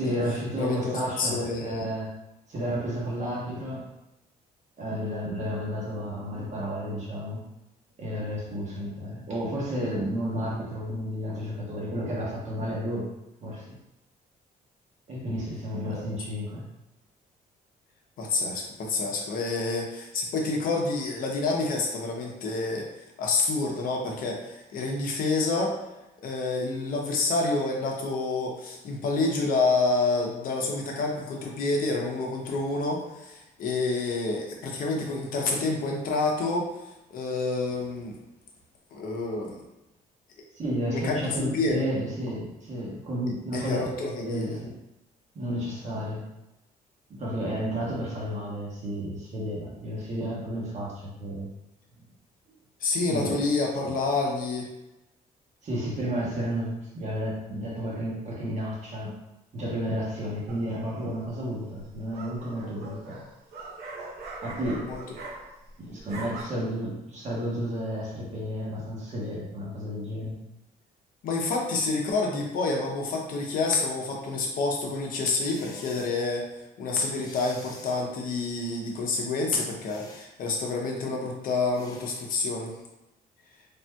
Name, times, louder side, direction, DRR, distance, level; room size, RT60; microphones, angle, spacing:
voice 1, 0.0-2.1 2.5-3.9 4.8-7.4 8.0-13.1 13.4-13.8 15.1-16.6 40.6-43.8 44.2-44.7 45.3-46.3 47.1-51.5 53.1-53.4 53.8-54.0 55.6-59.1 59.5-63.2 64.4-64.9 65.8-70.4, equal, 45° right, -5 dB, 1.0 m, -32 dB
voice 2, 0.6-1.9 15.9-16.0 18.2-25.8 26.2-36.8 37.1-38.2 38.9-39.6 40.8-41.8 43.5-44.6 52.8-54.7 64.9-65.0 65.9-66.0 71.2-76.5 76.8-82.8, left 3 dB, 60° left, -1 dB, 0.7 m, -28 dB
sound 1, 60.5-60.9 61.8-65.7 66.0-66.4, right 2 dB, 85° right, 0.7 m, -41 dB
sound 2, 75.4-76.1 77.2-78.1 79.8-80.3 81.7-82.3, left 2 dB, 25° left, 0.4 m, -47 dB
3.4 x 2.7 x 2.2 m, 0.93 s
cardioid pair, 145°, 16 cm